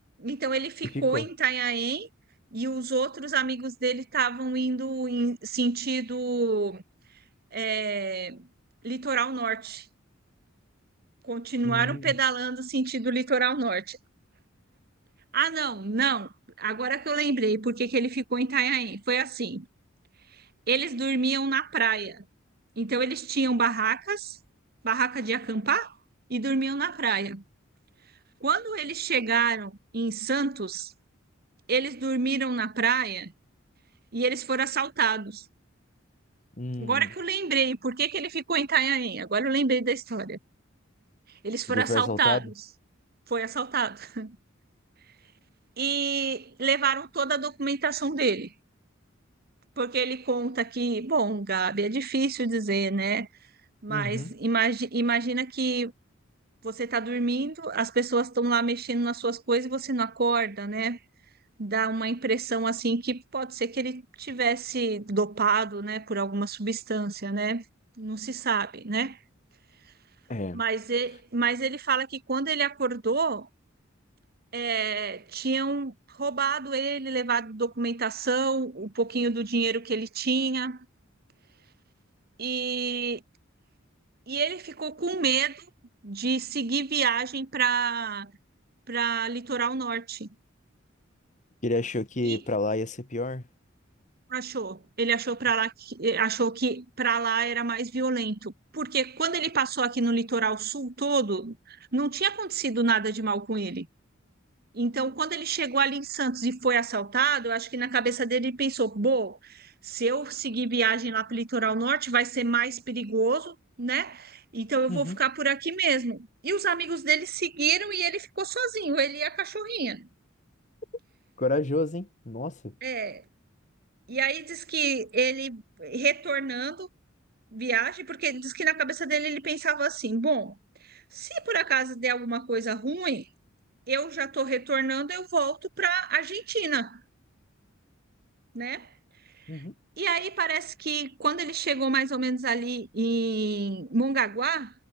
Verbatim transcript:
Então ele E ficou ficou. em Itanhaém e os outros amigos dele estavam indo em sentido é, litoral norte. Continuaram Hum, pedalando sentido litoral norte. Ah, não, não. Agora que eu lembrei porque que ele ficou em Itanhaém. Foi assim: eles dormiam na praia. Então eles tinham barracas, barraca de acampar e dormiam na praia. Quando eles chegaram em Santos, eles dormiram na praia e eles foram assaltados. Agora hum. que eu lembrei, por que que ele ficou em Itanhaém? Agora eu lembrei da história. Eles foram Ele foi assaltado? assaltados. Foi assaltado. E levaram toda a documentação dele. Porque ele conta que, bom, Gabi, é difícil dizer, né? Mas Uhum. imagi- imagina que você está dormindo, as pessoas estão lá mexendo nas suas coisas e você não acorda, né? Dá uma impressão assim que pode ser que ele tivesse dopado, né, por alguma substância, né? Não se sabe, né? É. Mas ele, mas ele fala que quando ele acordou, é, tinham roubado ele, levado documentação, um pouquinho do dinheiro que ele tinha, e, e ele ficou com medo de seguir viagem para para litoral norte. Ele achou que E pra lá ia ser pior? achou, ele achou para lá que achou que para lá era mais violento, porque quando ele passou aqui no litoral sul todo, não tinha acontecido nada de mal com ele. Então, quando ele chegou ali em Santos e foi assaltado, eu acho que na cabeça dele ele pensou: bom, se eu seguir viagem lá para o litoral norte, vai ser mais perigoso, né? Então eu vou Uhum. ficar por aqui mesmo. E os amigos dele seguiram e ele ficou sozinho, ele e a cachorrinha. Corajoso, hein? Nossa. É, e aí diz que ele retornando viagem, porque diz que na cabeça dele ele pensava assim: bom, se por acaso der alguma coisa ruim, eu já estou retornando, eu volto para Argentina, né? Uhum. E aí parece que quando ele chegou mais ou menos ali em Mongaguá,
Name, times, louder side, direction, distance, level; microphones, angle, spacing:
voice 1, 0.2-2.1 2.5-6.8 7.5-8.5 8.8-9.8 11.2-14.0 15.3-16.3 16.6-19.7 20.7-22.2 22.8-24.4 24.8-25.9 26.3-27.4 28.4-30.9 31.7-33.3 34.1-35.4 36.8-40.4 41.4-42.4 43.3-44.4 45.8-48.5 49.8-53.3 53.8-55.9 56.6-61.0 61.6-67.6 68.0-69.2 70.5-73.5 74.5-80.8 82.4-83.2 84.3-85.6 86.0-88.3 88.9-90.3 92.2-92.4 94.3-103.9 104.7-120.1 122.8-123.2 124.1-126.9 127.5-130.5 131.1-133.2 133.9-137.0 138.5-138.9 139.5-139.6 140.0-144.7, right 5 dB, 50° right, 1.3 m, -27 dB
voice 2, 0.8-1.3 11.6-12.1 36.6-37.1 41.7-42.4 53.9-54.3 70.3-70.6 91.6-93.4 114.9-115.2 121.4-122.7 139.5-139.7, left 2 dB, 40° left, 1.8 m, -30 dB
head